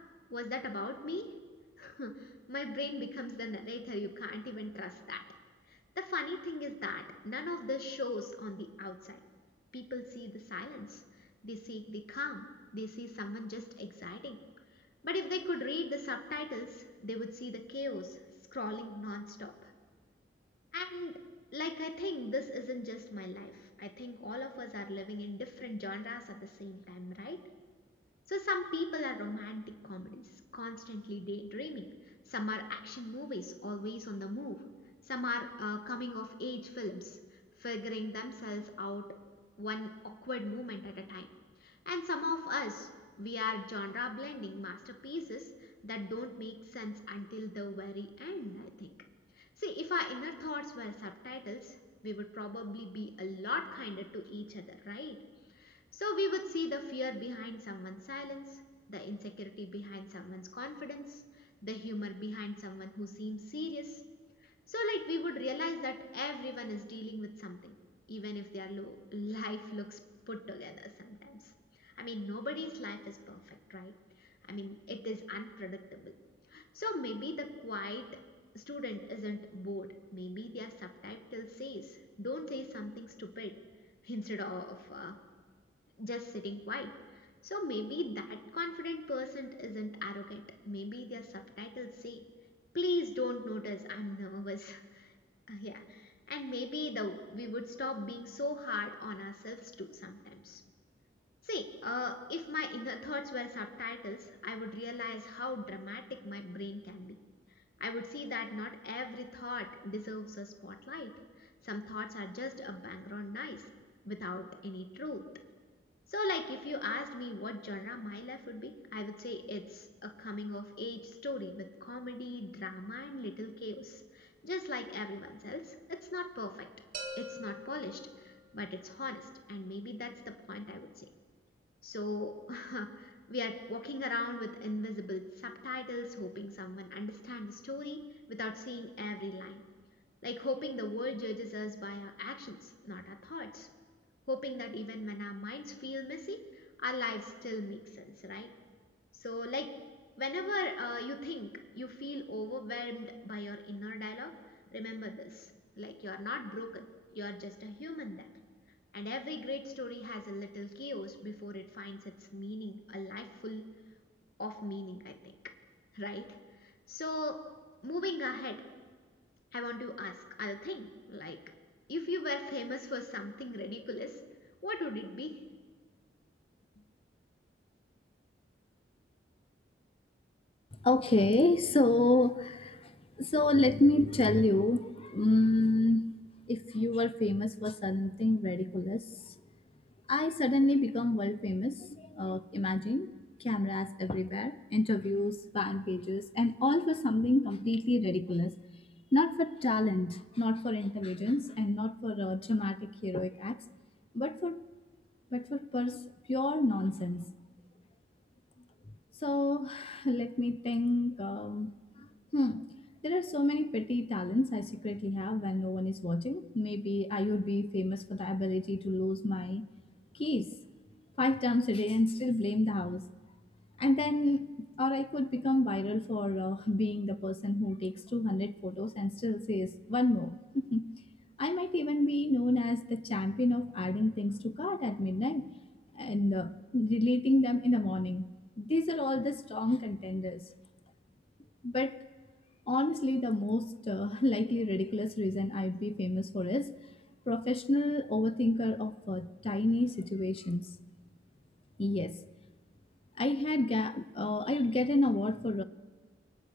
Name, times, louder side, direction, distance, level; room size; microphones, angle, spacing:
voice 1, 0.3-1.3 1.8-5.2 6.0-9.2 9.7-11.0 11.4-14.4 15.0-18.2 18.5-19.7 20.7-21.1 21.5-27.4 28.3-30.3 30.5-31.9 32.3-34.6 35.1-37.2 37.6-39.1 39.6-41.3 41.6-42.9 43.2-48.9 49.4-51.8 52.0-55.2 55.6-58.4 58.9-64.0 64.7-67.8 68.1-70.0 70.3-71.4 71.8-73.9 74.2-76.1 76.5-78.0 78.5-83.5 84.0-85.2 86.0-92.2 92.7-95.1 95.5-100.6 101.4-107.2 107.8-111.1 111.4-113.7 114.0-115.2 116.1-126.7 127.2-131.1 131.8-138.0 138.3-139.6 140.2-143.7 144.3-148.5 149.2-149.7 150.2-154.3 154.7-155.5 155.8-158.3 158.9-163.6 164.4-165.1 165.9-166.2 166.6-167.4 167.8-168.6 169.5-171.4 171.9-174.2 174.6-175.4, left 2 dB, 55° left, 2.2 m, -39 dB
sound 1, 126.9-128.8, equal, 50° right, 4.2 m, -45 dB
voice 2, 180.8-186.0 186.5-189.0 190.1-193.1 193.4-198.5 199.1-203.6 204.1-204.6 205.3-206.0 206.3-207.3 209.2-212.1 212.3-212.7 213.0-219.6 220.1-220.5 221.2-223.0 223.8-230.9 231.4-235.5 235.9-238.2 238.6-240.4 241.6-242.0 242.7-246.8 247.3-250.7 251.8-252.2 253.2-255.6, left 2 dB, 35° left, 0.8 m, -30 dB
29.0 x 24.0 x 6.6 m
head